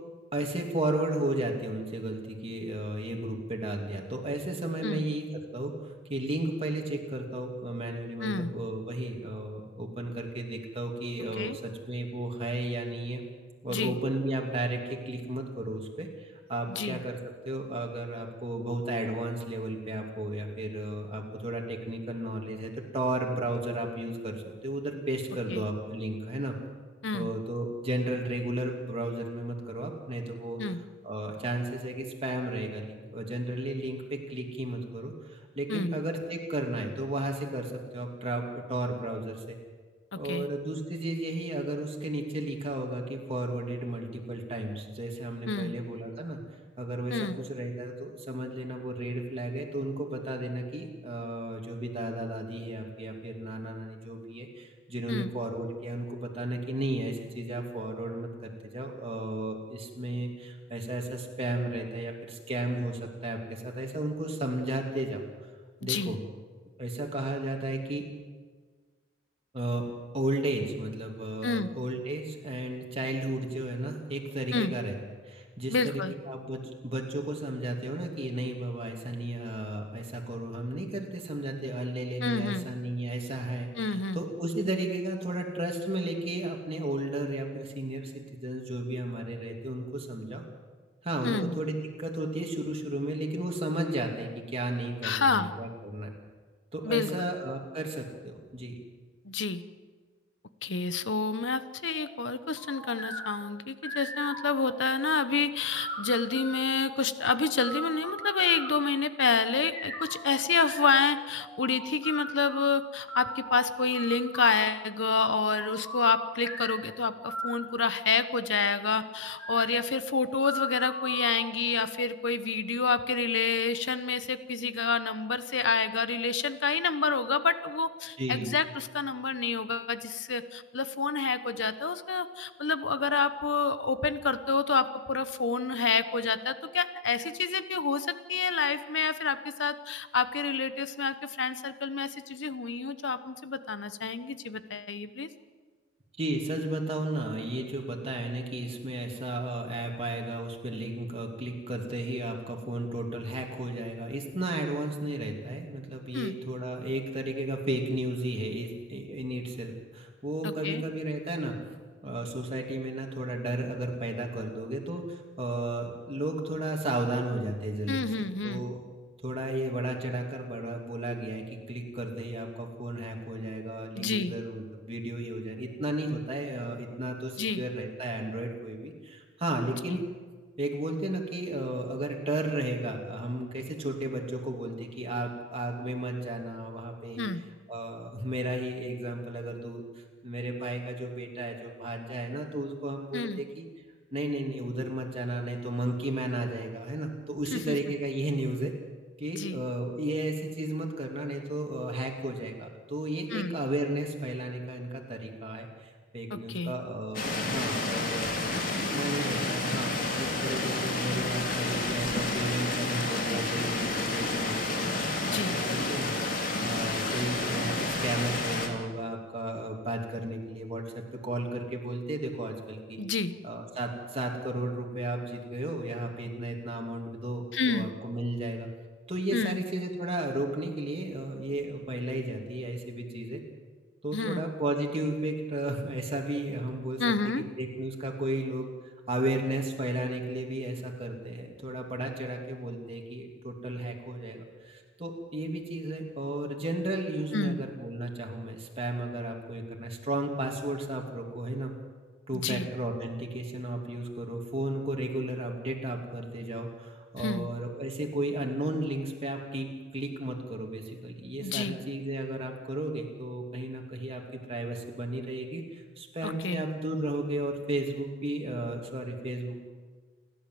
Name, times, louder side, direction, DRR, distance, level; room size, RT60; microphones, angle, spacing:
voice 1, 0.3-13.2 13.6-17.2 17.4-26.6 27.1-30.6 31.0-39.6 40.1-46.4 46.8-65.2 65.8-66.2 66.8-68.0 69.5-69.8 70.1-75.0 75.2-90.4 91.0-96.1 96.7-98.7 128.2-128.5 146.2-161.6 162.0-168.0 168.4-168.8 169.2-171.4 171.7-180.0 180.6-187.2 187.7-193.6 194.1-198.7 199.2-216.1 216.6-223.0 223.4-228.7 229.1-233.4 234.0-238.7 239.1-251.7 252.3-269.6, right 1 dB, 30° right, 1 dB, 2.9 m, -34 dB
voice 2, 8.2-8.5 11.4-11.6 13.7-14.0 16.7-17.0 25.5-25.6 27.0-27.3 30.6-30.8 35.7-36.0 40.1-40.5 45.5-45.7 47.1-47.4 55.1-55.3 65.8-66.1 71.4-71.7 74.5-74.7 75.7-76.1 82.2-82.7 83.8-84.2 91.2-91.5 95.0-95.5 96.8-97.3 99.2-99.6 100.6-145.3 156.1-156.3 160.4-160.8 167.9-168.6 173.9-174.3 177.4-177.6 179.9-180.0 187.2-187.4 193.1-193.4 197.5-197.8 199.3-199.6 203.3-203.6 206.3-206.7 215.2-215.5 223.0-223.3 227.5-227.9 229.3-229.6 234.1-234.5 237.0-237.4 247.3-247.6 252.3-252.7 257.2-257.5 261.4-261.8 266.2-266.6, left 5 dB, 85° left, 14 dB, 1.0 m, -28 dB
sound 1, 101.9-104.9 105.3-108.9 109.7-112.7 113.1-114.6 115.6-116.9 117.3-117.5 118.5-118.8 119.2-119.6 120.0-121.6, equal, 20° left, 4.5 m, -39 dB
sound 2, 207.1-218.7, left 2 dB, 50° left, 2.9 m, -30 dB
29.5 x 12.0 x 7.8 m, 1.5 s
head